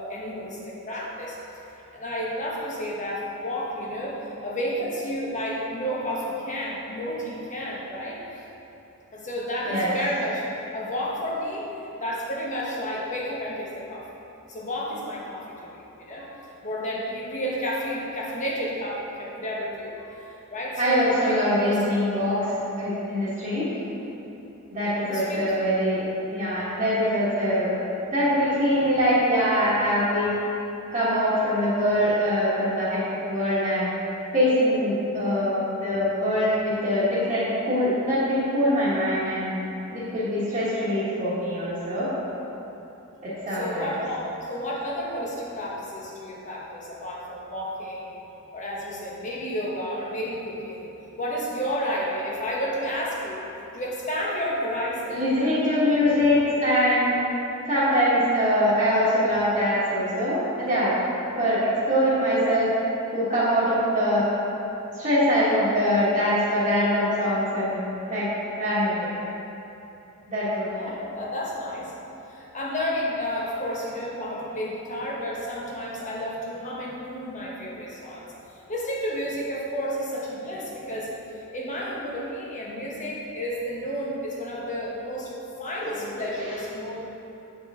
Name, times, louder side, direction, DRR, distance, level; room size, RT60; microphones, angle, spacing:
voice 1, 0.0-1.4 1.9-8.2 9.1-11.7 12.0-14.0 14.5-21.8 23.9-24.2 24.9-25.5 27.5-27.8 43.4-48.1 48.5-50.9 51.2-53.4 53.7-55.6 70.7-71.9 72.3-78.3 78.7-87.0, equal, 35° left, -4 dB, 1.1 m, -31 dB
voice 2, 20.8-22.5 22.8-23.7 24.7-27.7 28.1-30.3 30.9-33.0 33.3-33.9 34.3-39.6 39.9-42.1 43.2-43.9 55.1-57.2 57.6-60.9 61.4-62.7 63.1-64.2 64.9-67.8 68.1-68.3 68.5-69.1 70.3-70.7 85.8-86.0, equal, 30° right, -14 dB, 1.5 m, -23 dB
8.2 x 4.8 x 3.7 m, 3.0 s
head